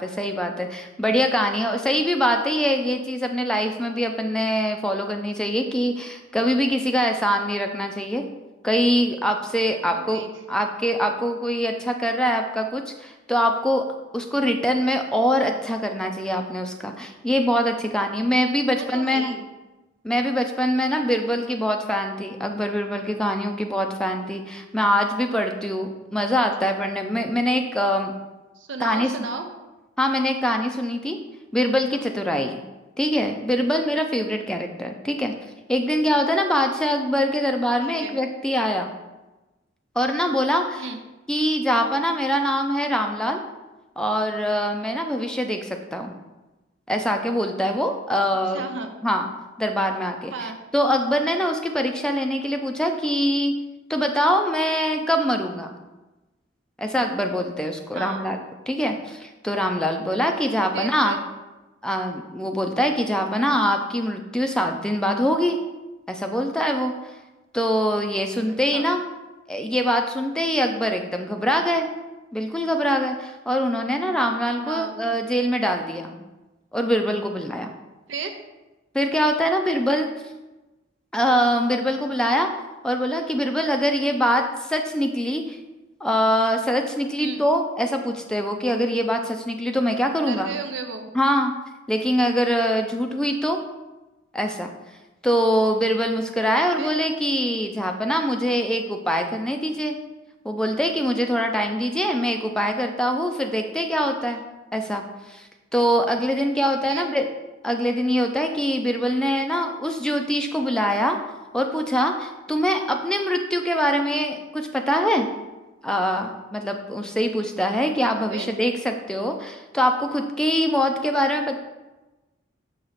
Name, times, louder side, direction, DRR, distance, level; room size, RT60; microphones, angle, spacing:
voice 1, 0.0-8.2 8.6-13.9 14.1-19.3 20.0-28.1 28.8-29.1 30.0-31.2 31.5-32.6 33.0-35.3 35.7-38.9 40.0-40.9 41.3-43.4 44.0-46.2 46.9-48.6 49.0-49.2 49.6-53.5 53.9-55.8 56.8-58.4 58.7-61.2 61.8-65.6 66.1-66.9 67.5-69.0 69.5-71.9 72.3-76.2 76.7-77.7 78.9-80.1 81.1-82.5 82.8-85.6 86.0-90.5 91.1-91.5 91.9-93.6 94.3-94.7 95.2-100.0 100.4-104.4 104.7-105.5 105.7-107.3 107.6-111.2 111.5-115.3 115.8-121.6, equal, 5° left, 4 dB, 0.4 m, -23 dB
voice 2, 9.8-10.4 18.7-19.5 21.6-21.7 26.6-26.7 28.6-29.5 37.8-38.2 40.8-41.0 48.5-48.9 50.3-50.6 57.9-58.2 60.7-61.2 68.5-68.9 74.6-74.9 78.1-78.3 87.2-87.4 90.3-91.1 95.6-95.8 96.8-96.9 106.9-107.1 118.3-118.5, right 4 dB, 75° right, 5 dB, 0.6 m, -33 dB
6.4 x 2.9 x 5.6 m, 1.1 s
head